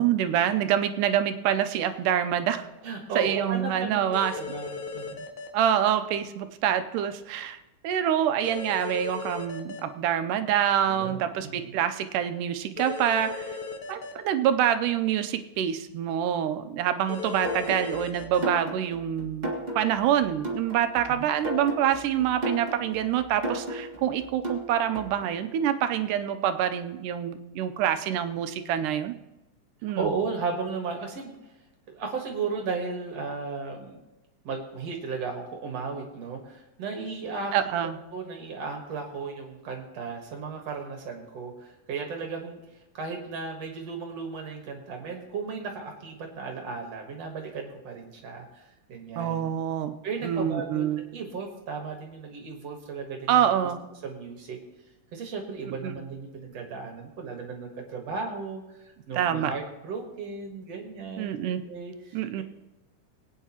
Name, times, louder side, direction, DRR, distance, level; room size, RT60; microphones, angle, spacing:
voice 1, 0.0-2.7 3.2-4.3 5.5-7.6 7.8-13.6 13.9-29.1 29.8-30.1 37.5-38.0 49.2-49.9 50.2-51.0 53.3-53.9 55.8-56.0 59.1-59.5 61.2-61.6 62.1-62.4, right 10 dB, 85° right, 9 dB, 2.2 m, -26 dB
voice 2, 2.8-4.0 4.4-5.3 10.9-11.7 21.1-21.3 29.8-31.5 31.9-34.0 34.4-37.5 38.1-42.6 42.9-49.5 50.0-53.7 54.0-54.6 55.1-61.3 61.7-62.4, right 4 dB, 60° right, 2 dB, 2.3 m, -35 dB
sound 1, 4.1-5.5 8.4-9.8 12.8-14.1 17.1-18.4, left 4 dB, 80° left, 1.0 m, -36 dB
sound 2, 17.4-25.3, right 1 dB, 30° right, 1.1 m, -35 dB
22.0 x 9.1 x 2.9 m, 1.0 s
omnidirectional pair, 3.7 m